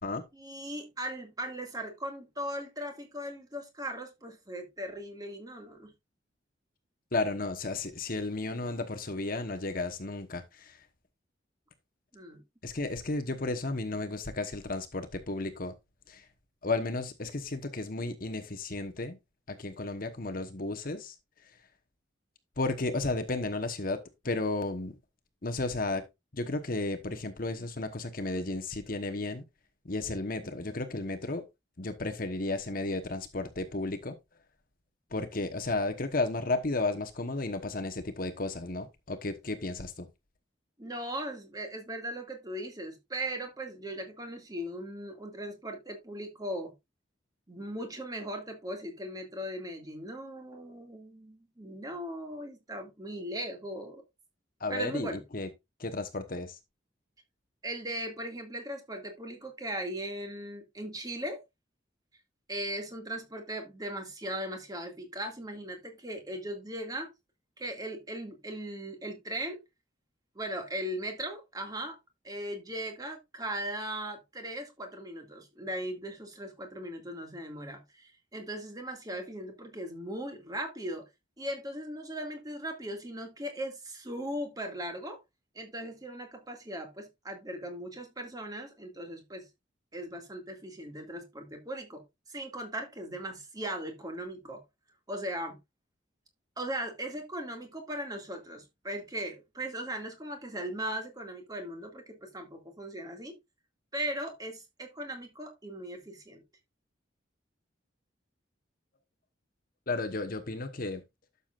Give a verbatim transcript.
¿Ah? Y al, al estar con todo el tráfico de los carros, pues fue terrible y no, no, no. Claro, no, o sea, si, si el mío no anda por su vía, no llegas nunca. Mm. Es que, es que yo por eso a mí no me gusta casi el transporte público. O al menos es que siento que es muy ineficiente aquí en Colombia, como los buses. Porque, o sea, depende, ¿no? La ciudad, pero no sé, o sea, yo creo que, por ejemplo, eso es una cosa que Medellín sí tiene bien y es el metro. Yo creo que el metro, yo preferiría ese medio de transporte público porque, o sea, creo que vas más rápido, vas más cómodo y no pasan ese tipo de cosas, ¿no? ¿O qué, qué piensas tú? No, es, es verdad lo que tú dices, pero pues yo ya que conocí un, un transporte público mucho mejor, te puedo decir que el metro de Medellín. No, no, está muy lejos, A pero es ver, muy ¿y, bueno. y qué, qué transporte es? El de, por ejemplo, el transporte público que hay en, en Chile es un transporte demasiado, demasiado eficaz. Imagínate que ellos llegan, que el, el, el, el tren, bueno, el metro, ajá, eh, llega cada tres cuatro minutos. De ahí, de esos tres cuatro minutos no se demora. Entonces es demasiado eficiente porque es muy rápido. Y entonces no solamente es rápido, sino que es súper largo. Entonces tiene una capacidad, pues, alberga muchas personas. Entonces, pues, es bastante eficiente el transporte público. Sin contar que es demasiado económico. O sea, o sea, es económico para nosotros, porque, pues, o sea, no es como que sea el más económico del mundo, porque pues tampoco funciona así, pero es económico y muy eficiente. Claro, yo, yo opino que,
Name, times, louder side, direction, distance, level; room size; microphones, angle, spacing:
voice 1, 0.3-5.9 12.1-12.4 30.4-30.8 40.8-46.7 47.5-54.0 54.7-55.2 57.6-61.4 62.5-67.1 67.6-69.6 70.4-72.0 72.2-81.1 81.4-85.2 85.5-89.5 89.9-94.6 95.1-95.6 96.6-103.4 103.9-106.4, right 1 dB, 20° right, 2.2 m, -38 dB
voice 2, 7.1-10.8 12.6-15.7 16.1-16.2 16.6-19.2 19.5-21.1 22.6-24.9 25.4-26.1 26.3-29.4 29.8-31.4 31.8-34.1 35.1-40.1 54.6-55.5 55.8-56.6 109.9-111.0, left 2 dB, 50° left, 1.1 m, -33 dB
12.0 x 7.0 x 2.5 m
head